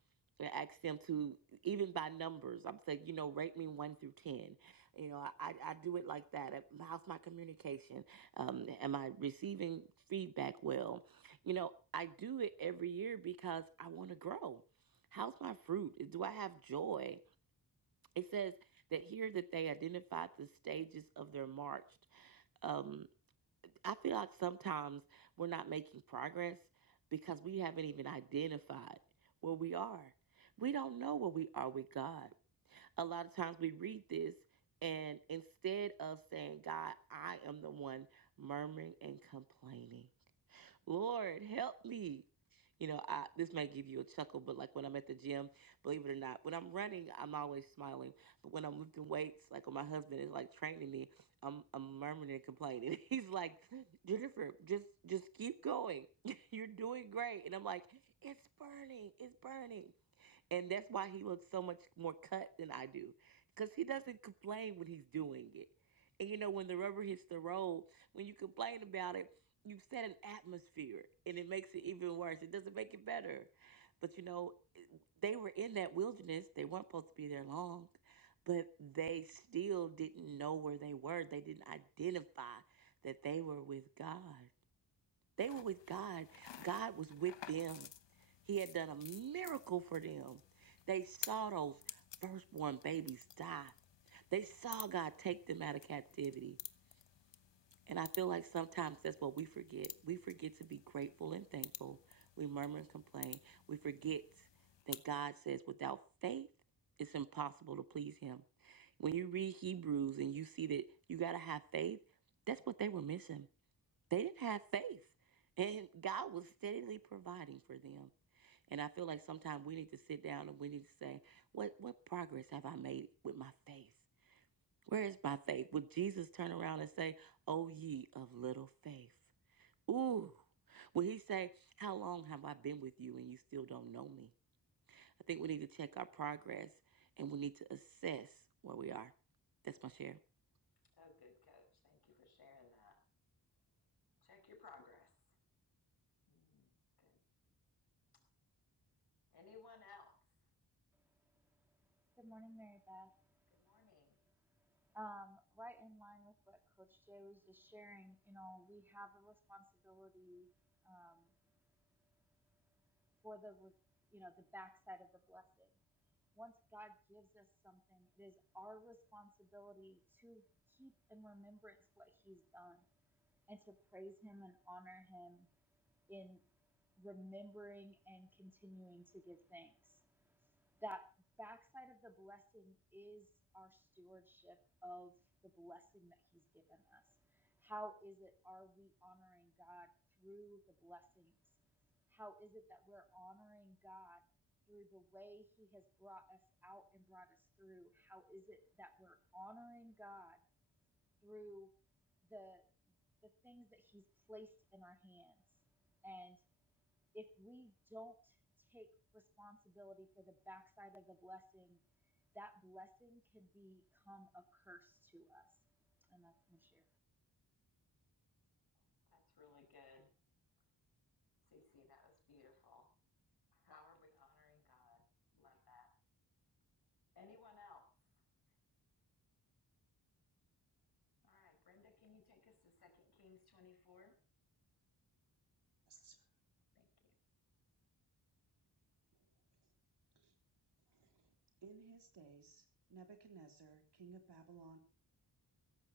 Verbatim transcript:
I ask them to, even by numbers, I'm saying, you know, rate me one through ten. You know, I, I do it like that. How's my communication? Um, am I receiving feedback well? You know, I do it every year because I want to grow. How's my fruit? Do I have joy? It says that here that they identified the stages of their march. Um, I feel like sometimes we're not making progress because we haven't even identified where we are. We don't know where we are with God. A lot of times we read this, and instead of saying, God, I am the one murmuring and complaining. Lord, help me. You know, I, this may give you a chuckle, but like when I'm at the gym, believe it or not, when I'm running, I'm always smiling. But when I'm lifting weights, like when my husband is like training me, I'm I'm murmuring and complaining. He's like, Jennifer, just just keep going. You're doing great. And I'm like, it's burning, it's burning. And that's why he looks so much more cut than I do, because he doesn't complain when he's doing it. And you know, when the rubber hits the road, when you complain about it, you set an atmosphere, and it makes it even worse. It doesn't make it better. But, you know, they were in that wilderness. They weren't supposed to be there long, but they still didn't know where they were. They didn't identify that they were with God. They were with God. God was with them. He had done a miracle for them. They saw those firstborn babies die. They saw God take them out of captivity. And I feel like sometimes that's what we forget. We forget to be grateful and thankful. We murmur and complain. We forget that God says without faith, it's impossible to please him. When you read Hebrews and you see that you got to have faith, that's what they were missing. They didn't have faith. And God was steadily providing for them. And I feel like sometimes we need to sit down and we need to say, what, what progress have I made with my faith? Where is my faith? Would Jesus turn around and say, "O ye of little faith"? Ooh. Will he say, "How long have I been with you and you still don't know me"? I think we need to check our progress and we need to assess where we are. That's my share. Oh, good, Coach. Thank you for sharing that. Check your progress. Mm, good. Anyone else? Good morning, Mary Beth. Good morning. Um, right in line with what Coach Jay was just sharing, you know, we have a responsibility um, for the, you know, the backside of the blessing. Once God gives us something, it is our responsibility to keep in remembrance what he's done and to praise him and honor him in remembering and continuing to give thanks. That backside of the blessing is our stewardship of the blessing that he's given us. How is it, are we honoring God through the blessings? How is it that we're honoring God through the way he has brought us out and brought us through? How is it that we're honoring God through the, the things that he's placed in our hands? And if we don't take responsibility for the backside of the blessing, that blessing can become a curse to us. And that's my share. That's really good. Cece, that was beautiful. How are we honoring God? Love that. Anyone else? All right, Brenda, can you take us to Second Kings twenty-four? Thank you. In his days, Nebuchadnezzar, king of Babylon,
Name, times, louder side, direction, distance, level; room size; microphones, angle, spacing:
voice 1, 0.4-9.8 10.1-14.6 15.1-17.2 18.2-18.5 18.9-21.8 22.1-23.1 23.8-26.6 27.1-29.0 29.4-32.3 32.7-34.3 34.8-40.1 40.5-42.2 42.5-59.9 60.2-65.7 66.2-69.3 69.6-84.5 85.4-87.9 88.5-93.7 94.1-96.6 97.9-104.2 104.9-106.5 107.0-112.0 112.5-113.5 114.1-115.0 115.6-118.1 118.4-123.9 124.3-124.4 124.9-129.1 129.6-134.3 134.9-136.7 137.2-138.4 138.6-139.1 139.6-140.2, right 8 dB, 55° right, 0.7 m, -42 dB
sound 1, 85.4-105.1, left 10 dB, 85° left, 1.0 m, -54 dB
voice 2, 140.9-143.0 144.2-145.1 146.3-147.2 148.1-148.2 149.3-150.2 153.5-154.2 219.1-220.1 221.5-222.9 223.5-225.9 227.1-227.9 231.2-234.2 235.9-236.3 236.7-236.9, left 4 dB, 60° left, 4.8 m, -63 dB
voice 3, 152.2-153.1 154.9-160.5 160.8-161.3 163.2-163.7 164.1-165.7 166.4-172.9 173.5-175.5 176.1-176.4 177.0-181.1 181.4-185.1 185.4-187.0 187.3-189.9 190.2-191.3 192.1-194.2 194.7-200.4 201.2-201.7 202.2-202.7 203.2-205.4 206.0-206.4 207.1-208.4 208.7-211.8 212.3-215.5 216.1-216.8, equal, 5° right, 2.3 m, -56 dB
voice 4, 235.9-236.2 239.6-239.7 240.2-240.3 240.9-241.3 241.6-242.6 242.9-244.8, right 5 dB, 70° right, 3.8 m, -58 dB
16.0 x 14.5 x 4.6 m
wide cardioid pair, 125°, 42 cm